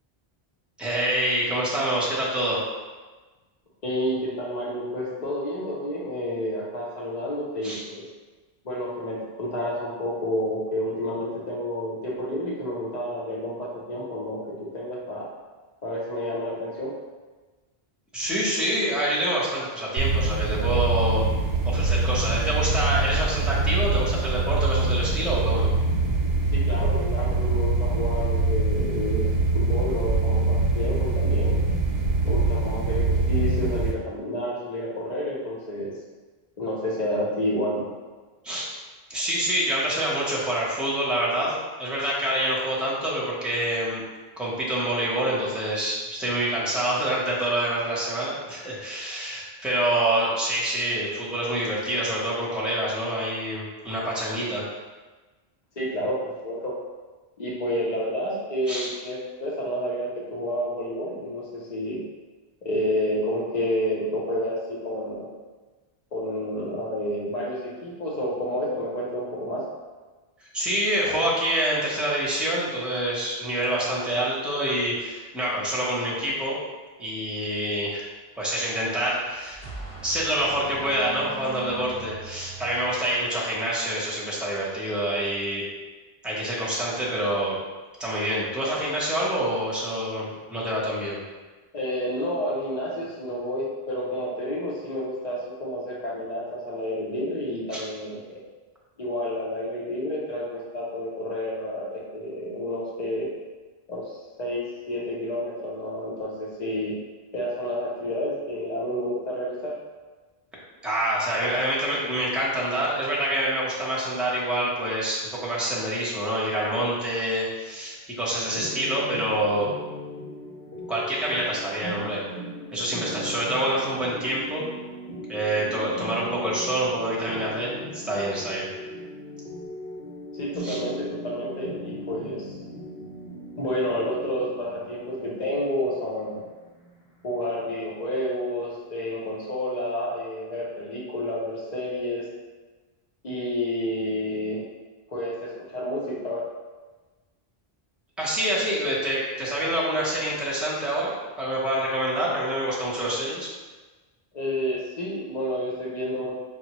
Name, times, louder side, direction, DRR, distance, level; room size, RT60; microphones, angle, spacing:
voice 1, 0.8-2.6 7.6-7.8 18.1-21.3 21.6-25.7 38.4-38.7 39.1-44.0 44.4-54.6 58.7-58.9 70.4-76.6 77.0-78.1 78.4-79.6 80.0-85.6 86.2-87.5 88.0-91.2 97.7-97.8 110.8-119.7 120.9-122.2 122.7-124.7 125.3-128.7 130.6-130.8 148.2-153.5, right 1 dB, ahead, -6 dB, 0.8 m, -26 dB
voice 2, 3.8-8.0 8.6-14.4 14.7-15.3 15.8-16.9 26.5-31.6 32.2-36.0 36.6-37.9 55.8-56.7 57.4-62.0 62.6-65.3 66.1-69.6 91.7-98.4 99.0-103.3 103.9-106.9 107.3-109.7 130.3-132.5 133.6-136.4 137.2-142.2 143.2-144.6 145.1-146.4 154.3-156.4, left 1 dB, 45° left, -4 dB, 0.9 m, -30 dB
sound 1, 20.0-33.9, right 3 dB, 85° right, 0.8 m, -24 dB
Asoada impact distortion dark, 79.0-83.5, right 3 dB, 90° left, 1.9 m, -41 dB
sound 2, 118.5-138.1, left 1 dB, 75° left, 1.0 m, -39 dB
5.3 x 2.3 x 2.9 m, 1.3 s
omnidirectional pair, 1.0 m